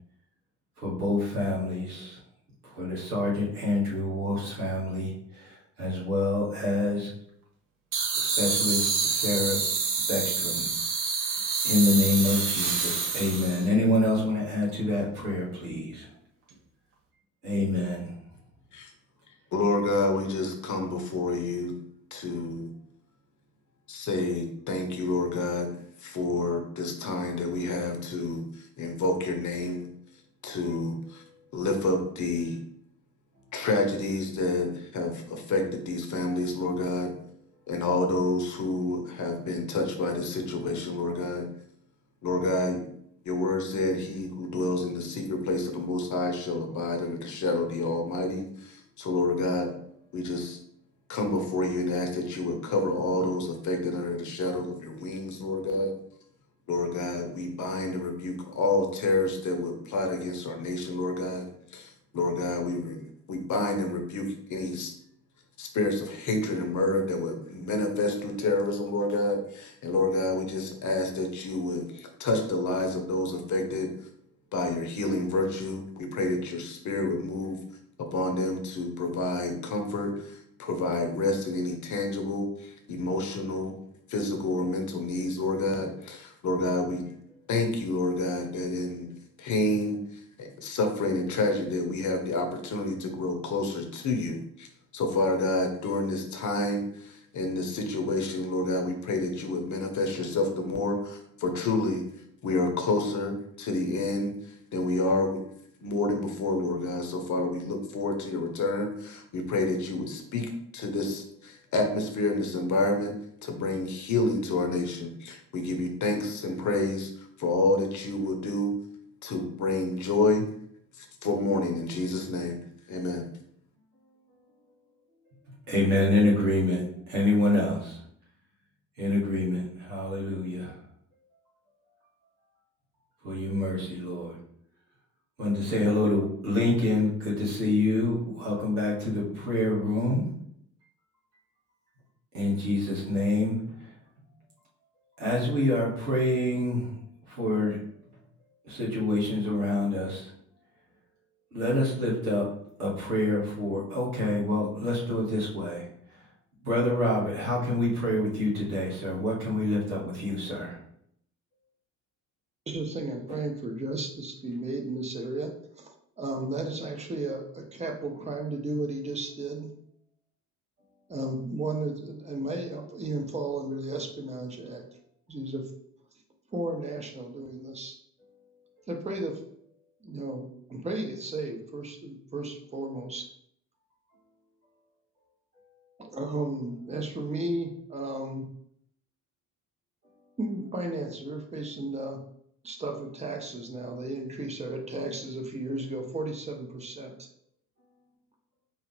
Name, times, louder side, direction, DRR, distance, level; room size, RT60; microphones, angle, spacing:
voice 1, 0.8-2.2 2.6-7.1 8.2-9.6 10.1-10.7 11.3-16.1 17.4-18.1 125.7-128.0 129.0-130.7 133.2-134.4 135.4-140.2 142.3-143.9 145.2-146.9 147.3-147.8 148.6-150.3 151.5-152.5 152.8-155.9 156.6-160.8, left 2 dB, 80° right, -4 dB, 1.3 m, -27 dB
sound 1, 7.9-13.7, right 5 dB, 65° right, 0.9 m, -27 dB
voice 2, 19.5-21.7 22.1-22.7 23.9-25.7 26.0-29.8 30.4-31.2 31.5-32.6 33.5-37.1 37.7-41.5 42.2-42.9 43.2-49.8 50.1-50.6 51.1-55.9 56.7-61.5 61.7-63.0 63.3-64.9 65.6-73.9 74.5-77.6 78.0-83.7 84.1-87.0 87.5-89.1 89.4-94.7 94.9-102.0 102.4-105.4 105.8-113.1 113.4-118.7 119.2-120.4 120.9-122.6 122.9-123.3, left 2 dB, 40° left, 4 dB, 0.9 m, -29 dB
voice 3, 162.7-169.7 171.1-174.8 175.3-175.7 176.5-177.9 178.9-179.4 180.0-183.3 186.0-188.5 190.4-192.2 192.6-197.3, right 2 dB, 15° right, 3 dB, 0.8 m, -34 dB
4.7 x 2.8 x 3.2 m, 0.68 s
figure-of-eight pair, 50°, 45 cm